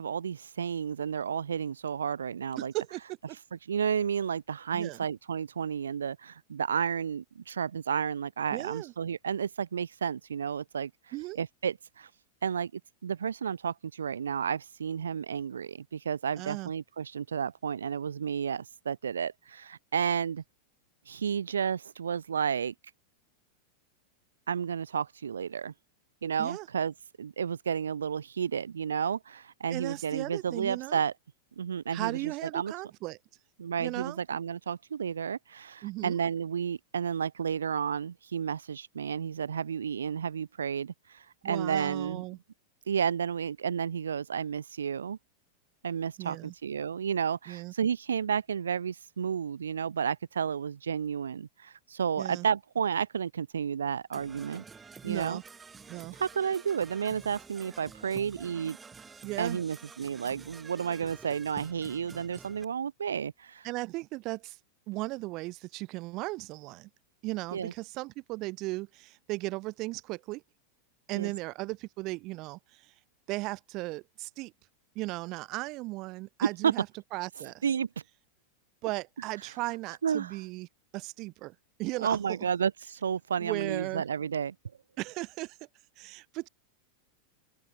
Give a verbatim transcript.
all these sayings, and they're all hitting so hard right now, like the the frict you know what I mean? Like the Yeah. hindsight twenty twenty and the the iron sharpens iron, like, I I'm Yeah. still here and it's like, makes sense, you know? It's like, Mhm. it fits, and, like, it's the person I'm talking to right now, I've seen him angry because I've Ah. definitely pushed him to that point, and it was me, yes, that did it, and he just was like "I'm gonna talk to you later," you know, Yeah. 'cause it it was getting a little heated, you know, and And he was that's the getting other thing, visibly you know? upset, mhm, and he How do was you just like, handle "Imma ta" conflict, you right, he was know? like, "I'm gonna talk to you later," and Mhm. then we and then, like, later on, he messaged me and he said, "Have you eaten? Have you prayed?" And then Wow. yeah, and then we and then he goes, "I miss you. I miss Yeah. talking to you," you know? Yeah. So he came back in very smooth, you know, but I could tell it was genuine. So at Yeah. that point, I couldn't continue that argument, you know? No. No. How could I do it? The man is asking me if I prayed, eat, and Yeah. he misses me, like, what am I gonna say? "No, I hate you," then there's something wrong with me. And I think that that's one of the ways that you can learn someone, you know, Yes. because some people, they do they get over things quickly, and then Yes. there are other people, they you know, they have to steep, you know? Now, I am one, I do have to process, Steep. but I try not to be a steeper, you Oh my know, god, that's so funny, I'm gonna use where that every day. but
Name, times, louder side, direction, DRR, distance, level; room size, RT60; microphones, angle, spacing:
voice 1, 0.0-2.7 3.7-10.9 11.4-12.1 12.4-20.4 21.1-22.7 24.5-25.7 26.2-31.1 31.6-32.7 33.6-42.2 42.9-45.2 45.8-54.6 55.0-55.4 56.2-58.8 59.4-63.7 67.5-67.7 71.1-71.3 76.6-76.7 77.6-77.9 80.0-80.4 82.0-84.5, right 7 dB, 70° right, 4.1 m, -32 dB
voice 2, 2.6-3.0 3.3-3.4 4.7-5.0 8.5-8.9 11.1-11.4 16.4-16.7 26.4-26.7 29.7-31.0 31.9-33.2 33.8-34.2 35.8-36.2 41.4-42.4 46.2-46.5 47.5-47.7 52.2-52.5 55.0-55.4 55.9-56.1 59.2-59.6 63.6-64.6 64.9-66.9 67.2-70.4 71.1-72.9 73.3-74.5 75.0-76.9 77.1-77.6 78.8-80.7 80.9-82.4 83.4-84.0 85.0-85.6 86.0-86.5, right 21 dB, 40° right, 3.9 m, -36 dB
Percussion / Brass instrument, 54.1-62.6, right 5 dB, 15° right, 6.1 m, -50 dB
open air
figure-of-eight pair, 90°, 0 cm